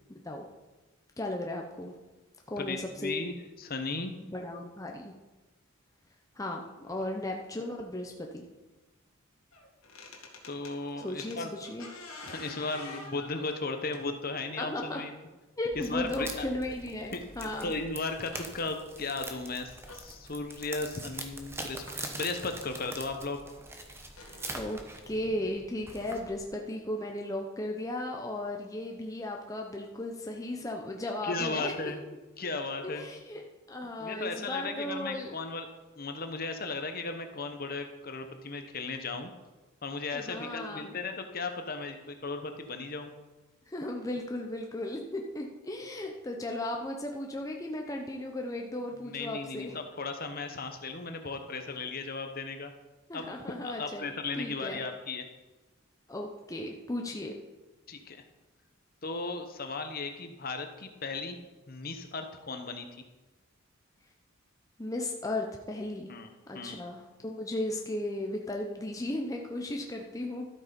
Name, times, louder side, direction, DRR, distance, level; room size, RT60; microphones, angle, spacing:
voice 1, 0.1-0.5 1.2-1.9 2.5-3.2 4.2-5.1 6.4-8.5 11.0-11.9 14.6-15.0 15.6-17.7 24.5-24.8 25.1-31.7 32.8-33.4 33.7-35.3 40.1-41.0 43.7-49.8 53.1-54.0 54.3-54.8 56.1-57.4 64.8-66.1 66.5-70.5, left 1 dB, 15° left, 1 dB, 0.8 m, -36 dB
voice 2, 2.6-4.1 6.9-7.0 10.4-11.7 12.2-15.1 15.9-16.5 17.1-23.4 31.2-32.0 32.4-33.1 34.0-35.7 36.0-39.3 39.8-43.1 49.0-52.7 53.1-53.4 53.6-55.2 57.9-58.2 59.0-61.4 61.7-62.9 66.1-66.8, left 3 dB, 45° left, 6 dB, 1.1 m, -36 dB
sound 1, 9.5-10.8 11.1-14.3 15.5-15.6 17.2-17.3 17.7-17.8 18.1-18.6 19.9-20.0 21.9-22.0 22.7-22.8 24.1-24.7, left 3 dB, 85° left, 1.9 m, -47 dB
fs-rippingbark, 15.7-26.5, right 2 dB, 10° right, 1.0 m, -43 dB
12.5 x 8.0 x 5.2 m, 1.1 s
head